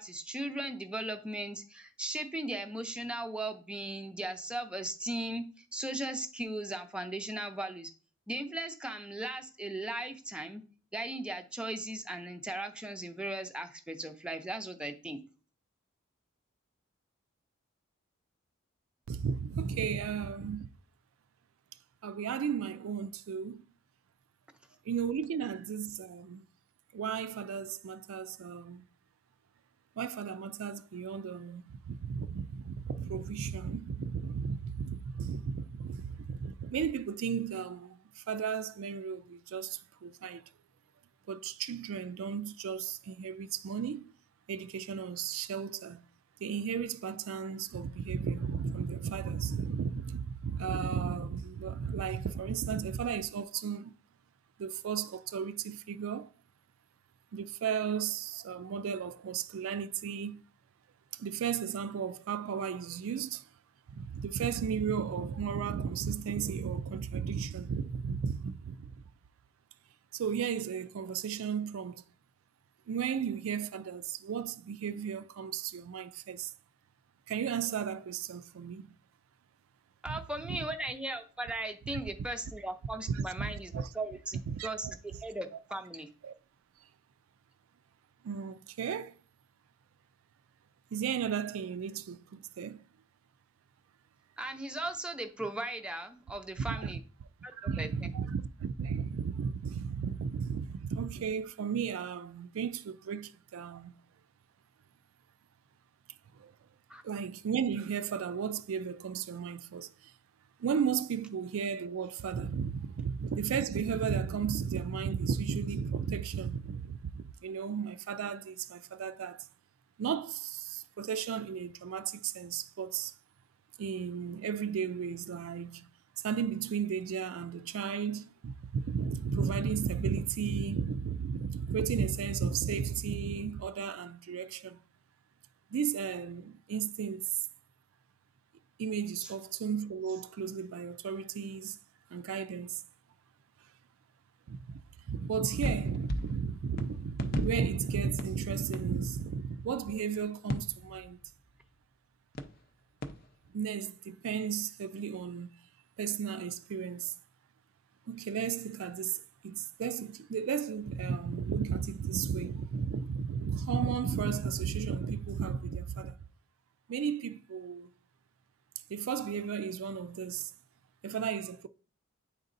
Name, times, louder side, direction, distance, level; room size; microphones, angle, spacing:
voice 1, 0.0-5.4 5.7-7.9 8.3-10.6 10.9-15.2 80.0-86.1 94.4-97.0 97.4-97.5 97.8-98.1 106.9-107.0 139.2-139.3, right 1 dB, 5° right, 0.5 m, -38 dB
voice 2, 19.1-20.7 22.0-23.7 24.9-26.4 26.9-28.8 30.0-40.4 41.3-44.1 44.5-46.0 46.4-53.9 54.6-56.3 57.3-60.4 61.1-63.4 63.9-68.9 70.1-72.0 72.9-76.5 77.3-78.9 80.1-80.2 80.5-80.6 83.1-83.9 84.5-84.9 86.2-86.3 88.2-89.2 90.9-92.9 96.7-97.0 97.5-103.9 106.4-106.5 107.0-110.1 110.6-119.4 120.0-123.1 123.8-125.9 126.2-134.8 135.7-137.4 138.8-141.8 142.1-142.8 144.5-144.8 145.1-151.2 153.5-155.5 156.0-157.1 158.1-166.2 166.9-167.9 168.9-170.5 171.0-171.7, right 7 dB, 80° right, 0.4 m, -34 dB
sound 1, 145.5-149.5 150.5-151.7 152.3-153.4, equal, 45° left, 0.6 m, -38 dB
9.6 x 4.0 x 2.6 m
head